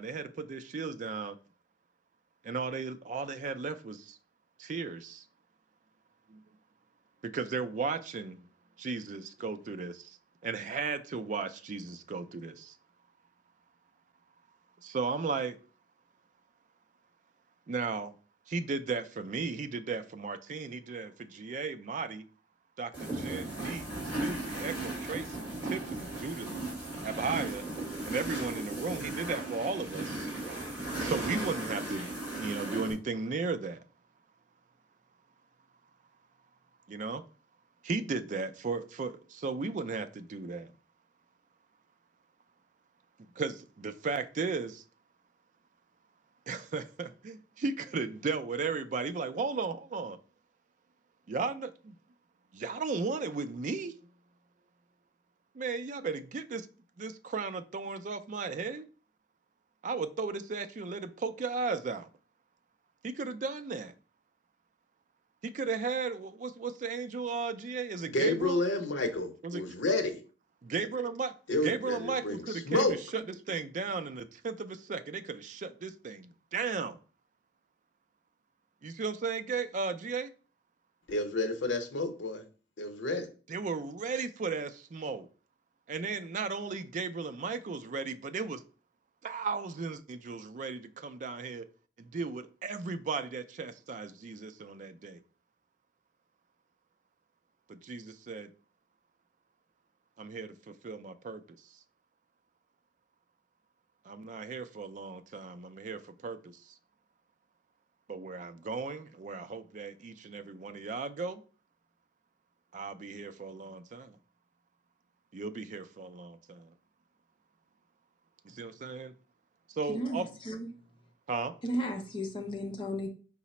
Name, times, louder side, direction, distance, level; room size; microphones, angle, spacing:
voice 1, 0.0-1.4 2.4-4.2 4.6-5.3 6.3-6.4 7.2-8.5 8.8-10.2 10.4-12.8 14.8-15.6 17.7-18.1 18.5-22.2 22.8-26.5 27.0-27.6 28.1-30.3 31.0-33.8 36.9-37.2 37.8-40.7 43.2-44.8 46.5-50.2 51.3-52.0 52.5-53.9 55.5-56.7 57.0-58.9 59.8-62.1 63.0-63.9 65.4-68.6 69.4-69.6 70.6-71.3 71.6-77.0 78.8-80.3 83.5-85.3 85.9-88.6 89.2-91.7 92.0-95.2 97.7-98.5 100.2-101.7 104.0-106.7 108.1-111.4 112.7-114.2 115.3-116.7 118.4-119.1 119.7-120.3 121.3-121.5, right 4 dB, 40° right, 0.3 m, -36 dB
sound 1, 22.9-32.9, right 2 dB, 5° right, 2.1 m, -36 dB
voice 2, 68.1-70.2 71.5-73.0 81.1-82.4 82.8-83.3, left 2 dB, 85° left, 0.7 m, -30 dB
voice 3, 119.9-120.7 121.6-123.1, equal, 30° left, 0.7 m, -34 dB
4.7 x 2.0 x 4.1 m
head